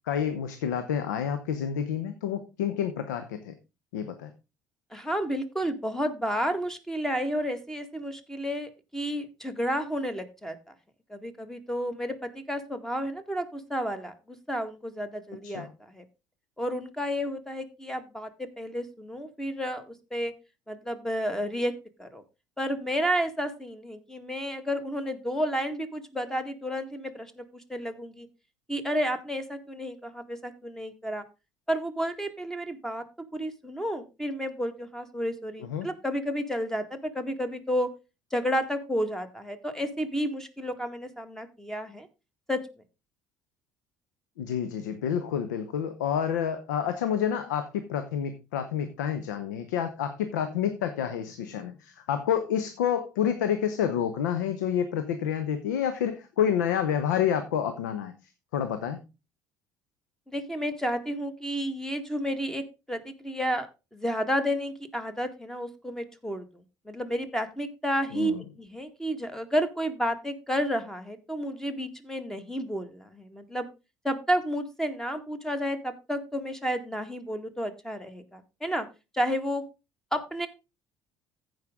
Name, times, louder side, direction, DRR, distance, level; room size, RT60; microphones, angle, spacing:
voice 1, 0.1-3.5 3.9-4.3 15.4-15.7 35.7-35.9 44.4-58.1 58.5-59.0 68.1-68.4, left 8 dB, 85° left, 9 dB, 0.9 m, -29 dB
voice 2, 4.9-10.6 11.1-14.1 14.5-16.0 16.6-20.3 20.7-21.7 22.0-22.2 22.6-28.3 28.7-31.2 31.7-33.0 33.3-37.9 38.3-42.1 42.5-42.6 60.3-62.6 62.9-66.4 66.9-73.7 74.0-78.9 79.1-79.6 80.1-80.5, equal, 5° left, 9 dB, 1.8 m, -31 dB
15.0 x 5.3 x 3.7 m, 0.28 s
hypercardioid pair, 65°, 9 cm